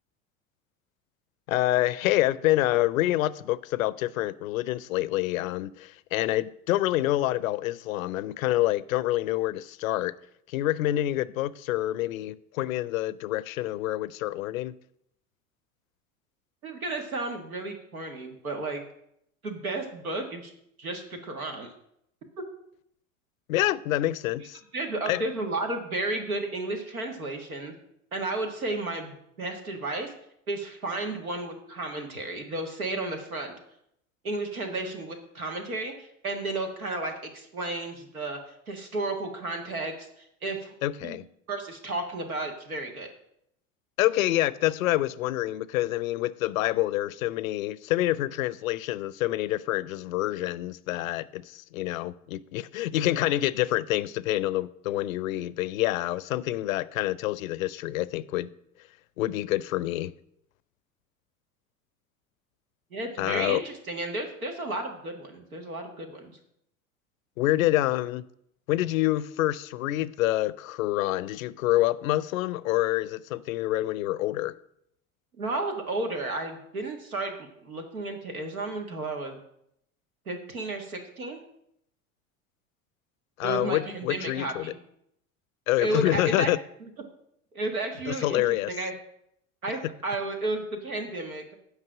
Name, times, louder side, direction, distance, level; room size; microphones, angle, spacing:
voice 1, 1.5-10.1 10.5-14.7 23.5-24.6 25.0-25.2 40.8-41.2 44.0-58.5 59.2-60.1 63.2-63.6 67.4-68.2 68.7-74.6 83.4-84.7 85.7-86.6 88.1-88.7, left 15 dB, 75° left, 0.5 m, -27 dB
voice 2, 16.6-18.8 19.4-20.5 20.8-21.7 24.7-27.7 28.1-30.1 30.5-33.5 34.2-38.4 38.7-40.7 41.0-41.2 41.5-43.1 62.9-66.3 75.4-79.4 80.2-81.4 83.4-84.8 85.8-86.5 86.8-86.9 87.5-88.9 89.6-91.6, right 2 dB, 85° right, 1.7 m, -33 dB
8.0 x 5.4 x 7.4 m
hypercardioid pair, 75°, 42 cm